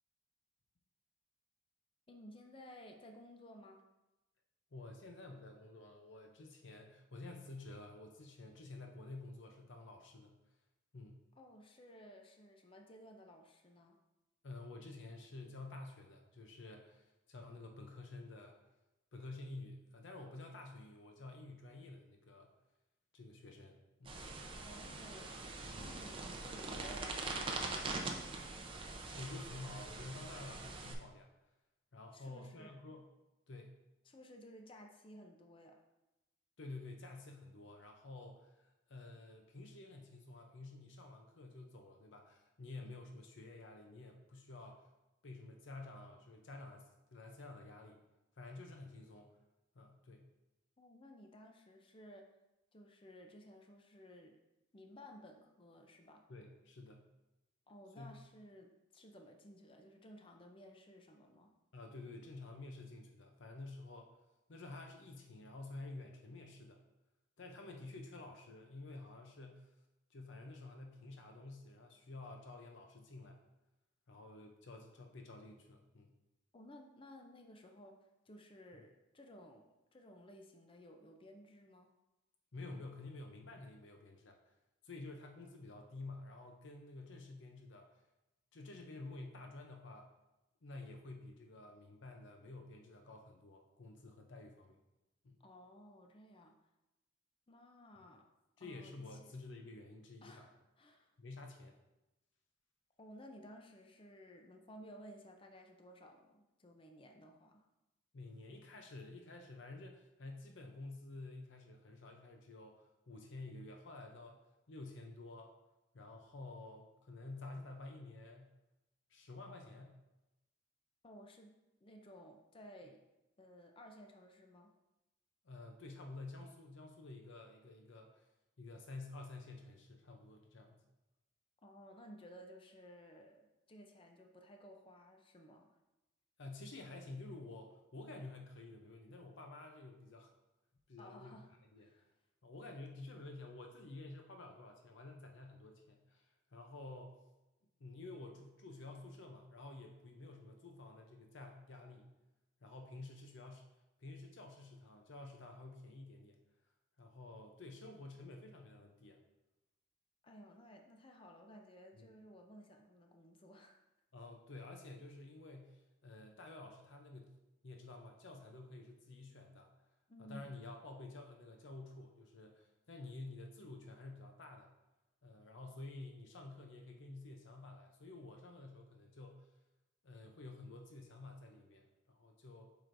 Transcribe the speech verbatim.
哎，你现在在工作吗？我现在不在工作了，我之前我现在辞职了。我之前之前在国内工作是当老师的。嗯哦，是是什么阶段的老师呢？嗯、呃我之前是教大学的，就是教那个本科生的本科生英语啊、呃但是我不教大学英语，我教英语专业的那个这个学生。哦，是挺苦的呀。也不是很好，我觉得当大学老师挺好呀。然是不后虽然是说对。是不是就是假期很多呀？对对对，假期很多，然后呃，平时也很轻松啊。平时你上完课就走了，对吧？你也没有什么学业压力，你也不需要被什么家长就是家长来家长的压力，反正就是很轻松。嗯，对。哦，那你当时是就是之前说是民办本科是吧？对，是的。哦，那所以是是怎么进去的？就是正常的面试什么吗？呃，对对，正常面试进去的。反正那时候那时候还是疫情，然后所以还是远程面试的。但是他们的确缺老师，因为好像是就反正那时候还在评啥东西，然后需要招点老师进来，然后就招招被招进去了。嗯。哦，那那那个时候就是这种这种类型的有有编制吗？没有没有，肯定没有，民办肯定没有编制啊。所以就是他工资比较低嘛，然后跟那个正式编制的，就正式编制如果你大专的话，那也会比这个民办的没有编制的高很多，工资和待遇方面。嗯，哦，这样，那这也是我辞呃其职的一个原因之一吧，没啥钱。哦，那你当时是能方便问一下大概是多少吗？就每年的话。每年一开始一开始反正这反正基本工资一开始很少，一开始只有五千一个月，后来到六千多，然后可能杂七杂八一年十万块钱。哦，是那种在呃二线城市吗？呃，对，差不多在江苏江苏的一个一个一个一个三二三线城市，差不多就这样子。哦，那你觉得就是这个钱就不太够花是吗？呃，其实也还行，就是我我感觉还可以的，没问题。但是我爸妈这个比较比较那个啥一点，我感觉的确没问题。我自己一个人是花不了多少钱，我还能攒下很多钱。然后，嗯，因为我住住学校宿舍嘛，然后也不没有什么租房的这个价压力。然后平时吃学校食，平时吃教师食堂，教师食堂还会便宜一点点。然后对生活成本非常非常的低啊。哎呦，那也那太好了，我感觉这就是我梦想中的工作。哦，对，而且就是因为，呃，大学老师他那个你也知道嘛，教材都可以是自己选的。啊，当然你要嗯，报备教那个教务处，就是，但你你的自主权还是比较大的。呃，然后所以你上课你也可以根据自己的想法来，所以我上课的时候可能就，呃，会有很多自己的想法在里面，然后就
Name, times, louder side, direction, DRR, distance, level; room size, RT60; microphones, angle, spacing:
voice 1, 2.1-3.8 11.4-14.0 24.6-25.3 25.8-28.6 32.1-32.8 34.0-35.8 50.8-52.3 52.7-54.4 54.7-56.3 57.7-61.5 76.5-81.9 95.4-96.6 97.5-98.3 98.6-99.3 100.2-101.1 103.0-107.7 121.0-123.0 123.4-124.7 131.6-135.8 141.0-141.5 141.8-142.1 160.2-163.8 170.1-170.5, equal, 25° left, 3 dB, 0.5 m, -57 dB
voice 2, 4.7-10.4 10.9-11.2 14.4-18.6 19.1-22.5 23.1-24.2 29.1-31.3 31.9-33.0 33.5-33.8 36.6-44.9 45.2-48.0 48.4-49.4 49.7-50.3 56.3-57.1 58.0-58.1 61.7-64.1 64.5-66.8 67.4-69.7 70.1-73.4 74.1-76.1 82.5-84.5 84.8-88.0 88.5-90.1 90.6-94.8 95.2-95.4 98.6-100.5 101.2-101.8 108.1-114.4 114.7-115.5 115.9-118.5 119.1-120.0 125.4-128.3 128.6-130.8 136.4-140.3 140.9-141.4 141.7-142.0 142.4-147.2 147.8-152.1 152.6-153.6 154.0-156.4 157.0-159.2 162.0-162.1 164.1-167.3 167.6-169.7 170.2-174.7 175.2-179.5 180.0-182.7, left 2 dB, 70° left, 3 dB, 0.6 m, -51 dB
sound 1, 24.1-30.9, right 3 dB, 25° right, 0.6 m, -43 dB
7.6 x 4.9 x 2.6 m, 0.97 s
head